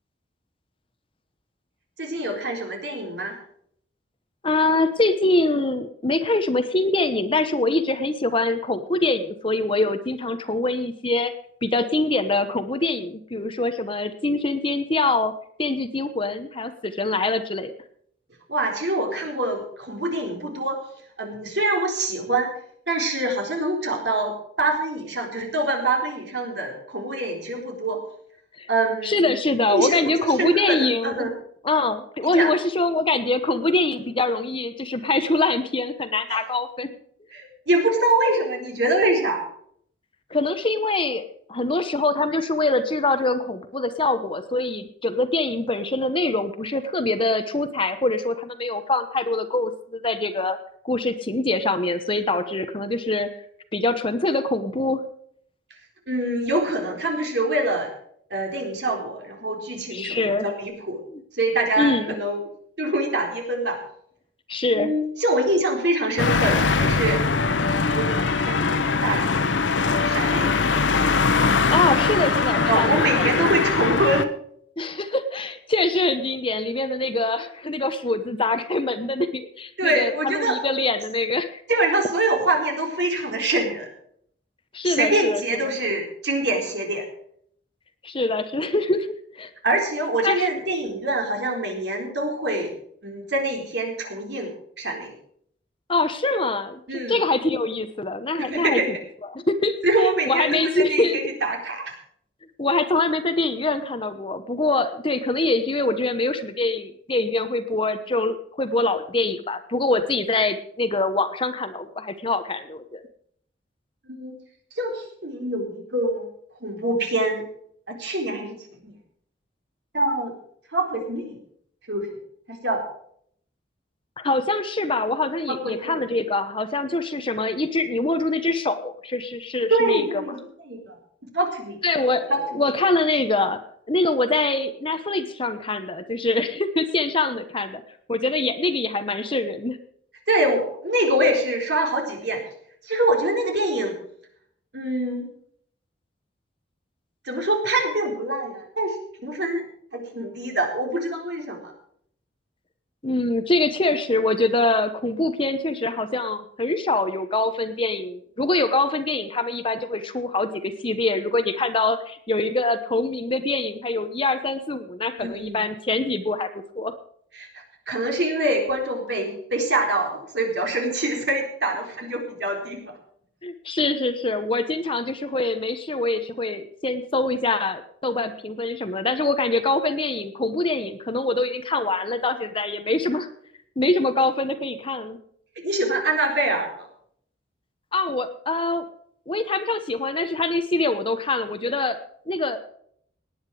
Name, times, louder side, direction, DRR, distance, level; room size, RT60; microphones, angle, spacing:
voice 1, 2.0-3.4 18.5-20.8 21.2-22.5 22.9-28.0 28.7-29.4 29.7-31.3 32.2-32.5 36.3-36.4 37.3-39.4 56.1-57.9 58.3-61.0 61.4-62.5 62.8-63.8 64.7-67.2 67.9-70.5 72.7-74.3 79.8-80.6 81.7-83.9 84.8-87.0 89.6-92.8 93.0-94.5 94.8-95.1 96.9-97.2 98.4-98.9 99.8-101.9 114.1-114.3 114.7-116.3 116.6-117.4 117.9-118.6 119.9-120.3 120.7-121.4 121.9-122.1 122.5-122.8 125.5-126.1 129.7-131.0 131.3-131.8 132.3-132.7 140.3-142.4 142.8-144.0 144.7-145.3 147.3-149.0 149.2-149.6 149.9-151.7 165.2-165.7 167.3-167.5 167.9-172.8 185.6-186.9, right 1 dB, 65° right, 2 dB, 4.2 m, -24 dB
voice 2, 4.4-11.3 11.6-15.3 15.6-17.7 28.6-28.7 29.0-31.3 31.6-36.9 40.3-41.2 41.5-50.6 50.8-53.3 53.7-55.0 59.9-60.5 61.1-61.2 61.8-62.1 64.5-64.9 71.7-73.6 74.8-81.6 84.7-85.6 88.0-89.5 90.2-90.4 95.9-98.8 99.3-101.2 102.6-113.0 124.2-130.2 131.8-133.6 133.9-137.8 138.1-139.8 153.0-166.5 166.8-166.9 173.4-183.3 183.8-185.2 187.9-188.9 189.3-192.0 192.3-192.6, left 2 dB, 30° left, 10 dB, 1.0 m, -24 dB
sound 1, 66.2-74.2, left 4 dB, 85° left, 0.9 m, -21 dB
18.5 x 9.7 x 4.9 m, 0.64 s
head